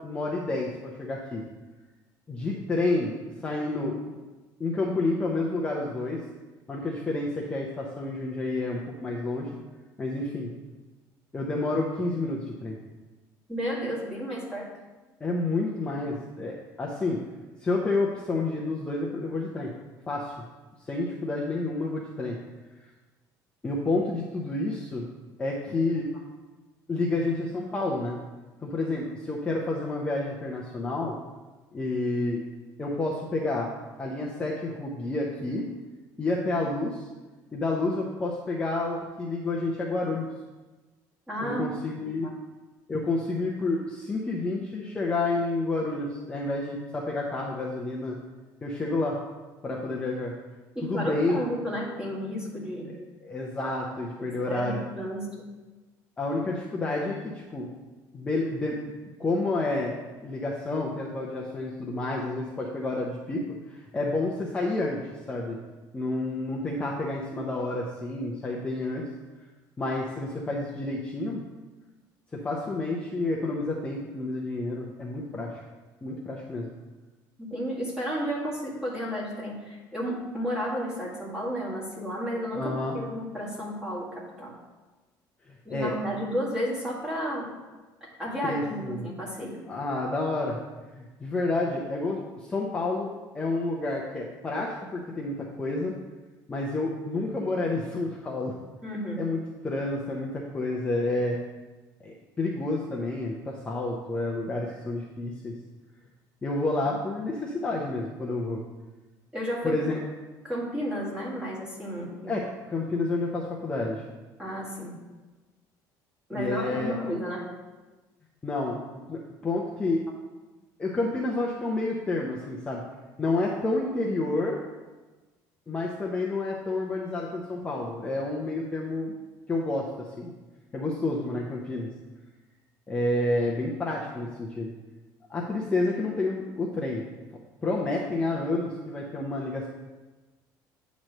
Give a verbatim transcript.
uma hora e dez para chegar aqui. De trem, saindo em Campo Limpo, é o mesmo lugar os dois. A única diferença é que a estação em Jundiaí é um pouco mais longe. Mas enfim, eu demoro quinze minutos de trem. Meu Deus, bem mais perto. É muito mais. É, assim, se eu tenho a opção de ir nos dois, eu vou de trem. Fácil. Sem dificuldade nenhuma, eu vou de trem. E o ponto de tudo isso é que liga a gente a São Paulo, né? Então, por exemplo, se eu quero fazer uma viagem internacional, e eu posso pegar a linha sete Rubi aqui, ir até a Luz, e da Luz eu posso pegar o que liga a gente a Guarulhos. Ah. Eu consigo ir, eu consigo ir por cinco e vinte e chegar em Guarulhos, ao invés de precisar pegar carro, gasolina, eu chego lá para poder viajar. E tudo bem. Tempo, né? Tem risco de... Exato, de perder o horário. A única dificuldade é que, tipo, de, de, como é ligação, tem as baldeações e tudo mais, às vezes pode pegar a hora de pico, é bom você sair antes, sabe? Não, não tentar pegar em cima da hora assim, sair bem antes, mas se você faz isso direitinho, você facilmente economiza tempo, economiza dinheiro, é muito prático, muito prático mesmo. Entendi. Espero um dia eu consiga poder andar de trem. Eu morava no estado de São Paulo, né? Eu nasci lá, mas eu nunca uhum. fui para São Paulo, capital. É. Na verdade, duas vezes só para a viagem, assim, passeio. Ah, da hora. De verdade, é, São Paulo é um lugar que é prático porque tem muita coisa, mas eu nunca moraria em São Paulo. Uhum. É muito trânsito, é muita coisa, é, é perigoso também, é muito assalto, é lugares que são difíceis. Eu vou lá por necessidade mesmo, quando eu vou. Eu já fui por exemplo, Campinas, né? Mas assim... É, Campinas é onde eu faço faculdade. Ah, sim. Mas é... não é a mesma coisa, né? Não. Ponto que... Eu, Campinas eu acho que é um meio termo, assim, sabe? Não é tão interior, mas também não é tão urbanizado quanto São Paulo. É um meio termo que eu gosto, assim. É gostoso morar em Campinas. É bem prático nesse sentido. A tristeza é que não tem o trem. Prometem há anos que vai ter uma ligação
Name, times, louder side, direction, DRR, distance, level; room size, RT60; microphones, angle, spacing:
voice 1, 0.0-1.4 2.3-3.1 3.4-3.9 4.6-6.2 6.7-9.5 10.0-10.5 11.3-12.8 15.2-17.2 17.6-19.7 20.1-20.3 20.9-22.4 23.6-25.1 25.4-26.1 26.9-28.2 28.6-31.1 31.7-32.4 32.8-33.7 34.0-35.6 36.2-37.1 37.5-40.3 41.4-42.3 42.9-48.2 48.6-49.2 49.6-50.3 50.8-51.4 53.2-54.8 56.2-57.1 57.5-57.7 58.1-58.9 59.2-59.9 60.2-63.4 63.7-65.0 65.3-65.6 65.9-69.0 69.8-71.4 72.3-75.5 76.0-76.7 82.5-83.0 85.5-85.9 88.4-89.0 89.7-90.6 90.9-93.1 93.3-95.9 96.5-98.5 99.1-101.4 102.0-105.5 106.4-108.6 109.6-110.0 112.3-112.4 112.7-114.0 116.3-117.0 118.4-118.8 119.1-120.0 120.8-122.8 123.2-124.6 125.7-129.1 129.5-130.3 130.7-131.9 132.9-134.7 135.3-137.0 137.6-139.7, left 2 dB, 15° left, -2 dB, 0.6 m, -29 dB
voice 2, 13.5-14.7 41.3-42.0 50.8-53.0 54.2-55.5 77.4-84.5 85.7-87.5 88.0-89.6 98.8-99.2 109.3-110.0 110.4-112.3 114.4-115.0 116.3-117.4, equal, 10° right, -6 dB, 1.9 m, -32 dB
8.7 x 3.1 x 6.4 m, 1.2 s
cardioid pair, 170°, 8 cm